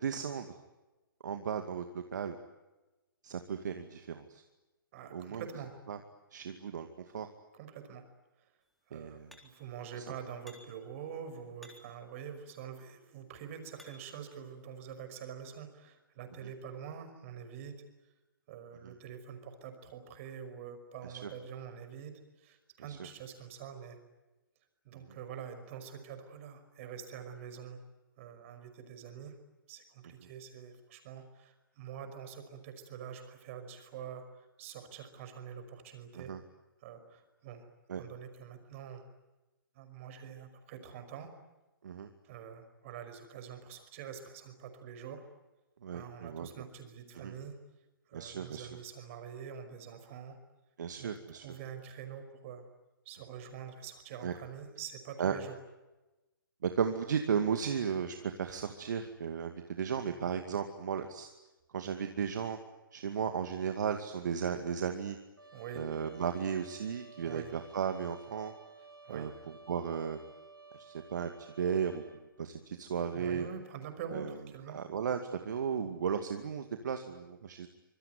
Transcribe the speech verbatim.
descendre en bas dans votre local, ça peut faire une différence. Ah, Au moins, vous complètement, n'êtes pas chez vous dans le confort complètement. et Heu, heu, vous mangez ça pas dans votre bureau, vous enfin, vous voyez, vous enlevez vous vous privez de certaines choses que vous dont vous avez accès à la maison. La télé pas loin, on évite, heu, le mmh téléphone portable trop près ou, heu, pas Bien en mode sûr, avion, on évite. C'est bien plein de sûr. petites choses comme ça, mais donc heu, Mmh voilà, être dans ce cadre-là et rester à la maison, heu, inviter des amis, c'est compliqué, Mmh c'est franchement, moi, dans ce contexte-là, je préfère dix fois sortir quand j'en ai l'opportunité. Mmh Heu, bon, étant Ouais. donné que maintenant, heu, moi, j'ai à peu près trente ans, Mmh heu, voilà, les occasions pour sortir, elles se présentent pas tous les jours. Ouais, Hein, on je a vois, tous je nos vois. petites vies de Mmh famille, Bien heu, sûr, bien nos sûr. amis sont mariés, ont des enfants, Bien sûr, donc bien sûr. trouver un créneau pour, heu, se rejoindre et sortir entre Ouais. amis, c'est pas tous les jours. Hein? Bah, comme vous dites, heu, moi aussi, heu, je préfère sortir qu'inviter des gens, mais par exemple, moi, le s quand j'invite des gens chez moi, en général, ce sont des a des amis, Oui, heu, mariés aussi, qui viennent avec oui, leurs femmes et enfants, oui, heu, pour boire, heu, je sais pas, un petit verre ou pour passer une petite oui, soirée, oui, prendre l'apéro heu, tranquillement. bah, voilà, un petit apéro ou alors c'est nous, on se déplace, on va chez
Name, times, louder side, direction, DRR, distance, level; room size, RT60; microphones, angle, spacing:
voice 1, 0.0-0.5 1.2-1.8 2.1-2.4 3.2-4.4 5.1-5.4 5.9-6.0 6.3-6.9 7.1-7.3 8.9-9.3 18.8-18.9 21.1-21.3 22.9-23.0 36.1-36.4 37.9-38.0 41.8-42.1 45.8-46.7 47.1-47.3 48.1-48.7 50.8-51.5 54.2-54.3 55.2-55.3 56.6-61.3 61.7-62.6 62.9-65.2 65.8-68.5 69.1-69.3 69.7-70.2 70.7-71.3 71.6-72.0 72.4-73.5 74.1-74.3 74.7-77.7, right 7 dB, 55° right, 6 dB, 2.3 m, -35 dB
voice 2, 4.9-5.8 7.5-8.0 8.4-8.5 8.9-17.8 18.5-24.0 24.8-27.8 28.2-29.4 29.7-36.3 36.8-37.7 38.0-39.0 39.7-41.3 42.2-45.2 45.9-47.6 48.1-50.4 51.0-51.1 51.4-52.6 53.1-55.6 65.5-65.9 67.2-67.5 69.0-69.3 73.1-74.8, right 8 dB, 35° right, 8 dB, 5.4 m, -46 dB
sound 1, 9.3-9.7 10.5-10.9 11.6-12.1 12.9-14.3 14.9-15.0, left 1 dB, ahead, 3.7 m, -57 dB
Trumpet, 65.4-72.2, right 4 dB, 85° right, 5.3 m, -54 dB
26.0 x 23.0 x 9.3 m, 1.1 s
figure-of-eight pair, 130°, 12 cm